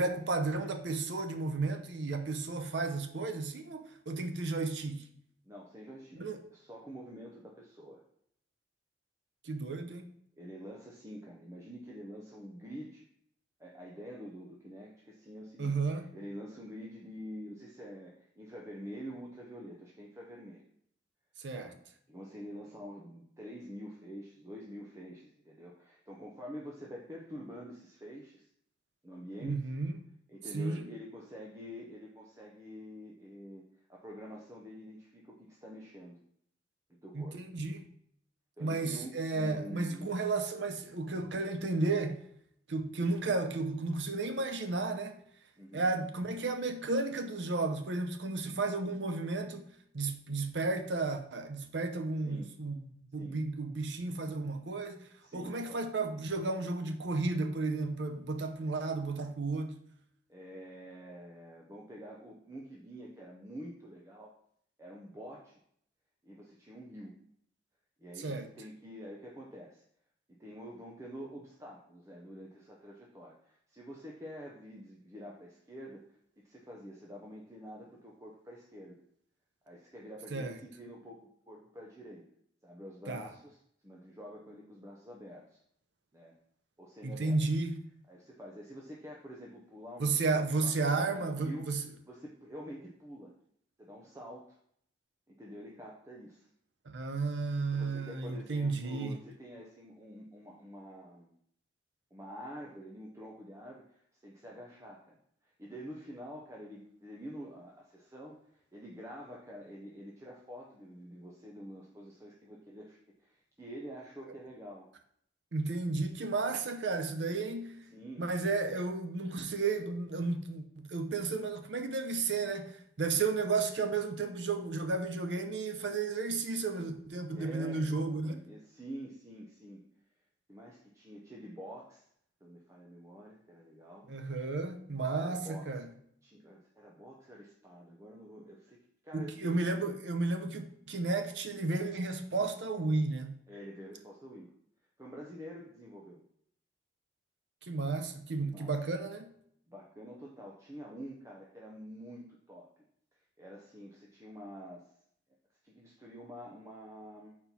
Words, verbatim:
pega o padrão da pessoa de movimento e a pessoa faz as coisas, assim, ou eu tenho que ter joystick? Não, sem joystick, Eu não- só com o movimento da pessoa. Que doido, hein? Ele lança assim, cara. Imagine que ele lança um grid. A a ideia do, do, do Kinect assim, é o seguinte: Aham. ele lança um grid de, não sei se é infravermelho ou ultravioleta, acho que é infravermelho. Tá? Certo. Então assim, ele lança um, três mil feixes, dois mil feixes, entendeu? Então, conforme você vai perturbando esses feixes no ambiente, Uhum. entendeu? Ele, Sim. ele consegue, ele consegue, eh, a programação dele identifica o que que está mexendo no teu corpo. Entendi. Então, ele cria Mas, um, é, mas com um, relação, mas o que eu quero entender, que eu, que eu nunca, que eu não consigo nem imaginar, né? É uhum. a- como é que é a mecânica dos jogos? Por exemplo, quando se faz algum movimento, des- desperta, desperta alguns, Sim, o, o sim, bi- o bichinho faz alguma coisa? Ou como sim. é que faz para jogar um jogo de corrida, por exemplo, para botar para um lado, botar para o outro? É, vamos pegar o- um que vinha que era muito legal, era um bot e você tinha um rio. E aí você Certo. tem que. Aí o que acontece? E tem, vão tendo obstáculos, né, durante essa trajetória. Se você quer vi- virar para a esquerda, o que que você fazia? Você dava uma inclinada para o teu corpo para a esquerda. Aí você quer virar para a direita, você Certo. inclina um pouco o corpo para a direita. Você abre os Tá. braços, você mantém- joga com ele com os braços abertos, né? Ou semi-abertos. Entendi. Aí você faz. Aí se você quer, por exemplo, pular um, Você, a- uma você corda, arma, um vo- rio, você. você realmente pula. Você dá um salto, entendeu? Ele capta isso. Se você quer, Ah, por exemplo, você entendi. tem assim um- uma, uma, uma árvore, ali, um tronco de árvore, você tem que se agachar, cara. E daí no final, cara, ele termina a, a sessão, ele grava, cara, ele, ele tira foto de, de você nas posições que, que ele, ach- que ele achou que é legal. Entendi. Que massa, cara, isso daí, hein? Sim, Mas é, eu não consegui. Eu, não- eu pensando, mas como é que deve ser, né? Deve ser um negócio que ao mesmo tempo jo- jogar videogame e fazer exercício ao mesmo tempo, dependendo do é, jogo, né? é, sim, sim, sim. O que mais que tinha? Tinha de boxe, se não me falha a memória, que era legal. Aham, Era massa, boxe. cara. Tinha- Era boxe ou era espada? Agora eu não vou. Eu sei que, cara, O eu que, eu me sei. lembro, eu me lembro que o Kinect ele veio em resposta ao Wii, né? É, ele veio a resposta do Wii. Foi um brasileiro que desenvolveu. Que massa, que, que Massa. bacana, né? Bacana total. Tinha um, cara, que era muito top. Era assim, você tinha umas. Você tinha que destruir uma, uma.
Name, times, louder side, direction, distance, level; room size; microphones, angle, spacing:
voice 1, 0.0-5.0 6.2-6.4 9.4-10.0 15.6-16.1 21.4-21.7 29.4-29.9 30.5-30.8 37.1-37.8 38.6-42.2 42.7-45.2 45.7-49.7 49.9-52.8 53.1-55.0 55.3-59.8 68.2-68.5 80.3-80.5 83.1-83.3 87.0-87.7 90.0-91.8 96.9-99.1 115.5-117.8 118.2-128.4 134.1-135.9 139.1-143.3 147.7-149.3, right 3 dB, 85° right, 0.7 m, -33 dB
voice 2, 5.4-6.2 6.5-8.0 10.4-13.1 13.6-20.7 21.5-21.7 22.1-28.5 29.0-29.7 30.3-36.2 36.9-37.4 38.6-40.2 45.6-45.9 52.2-52.5 53.2-53.4 55.2-55.8 60.3-64.4 64.8-65.6 66.2-67.1 68.0-69.8 70.3-79.0 79.6-82.3 82.6-83.6 83.8-85.6 86.1-86.3 86.8-87.4 88.1-90.3 90.6-91.7 92.1-93.3 93.8-94.6 95.3-96.5 97.7-101.3 102.1-105.2 105.4-114.9 117.9-118.3 127.3-129.8 130.5-132.0 132.4-134.1 135.0-135.8 136.2-139.6 143.5-144.5 145.0-146.2 148.4-148.8 149.7-152.7 153.4-154.8 155.6-157.4, equal, 15° right, 0.7 m, -47 dB
4.4 x 4.3 x 5.4 m
head